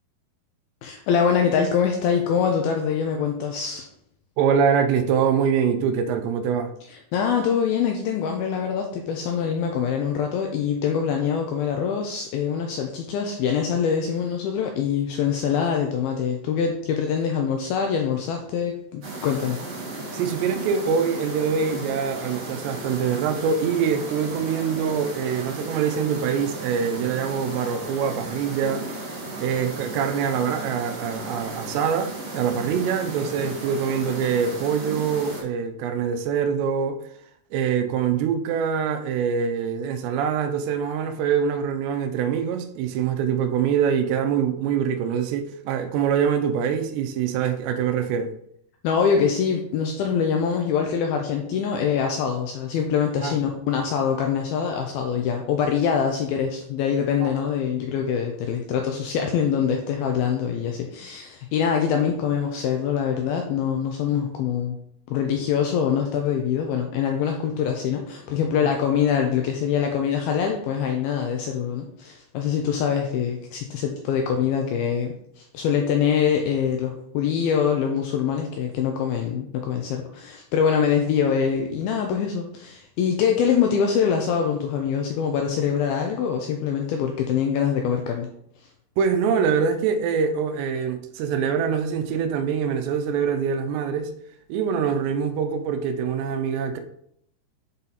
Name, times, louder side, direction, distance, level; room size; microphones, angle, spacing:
voice 1, 0.8-3.8 6.9-19.6 48.8-64.8 65.1-88.3, left 7 dB, 85° left, 2.2 m, -24 dB
voice 2, 4.4-6.7 20.1-28.8 29.4-37.0 37.5-48.3 53.2-53.4 57.2-57.3 89.0-94.1 94.5-96.8, right 7 dB, 85° right, 2.9 m, -24 dB
sound 1, 19.0-35.4, right 2 dB, 45° right, 2.5 m, -35 dB
7.1 x 4.2 x 4.0 m
omnidirectional pair, 4.9 m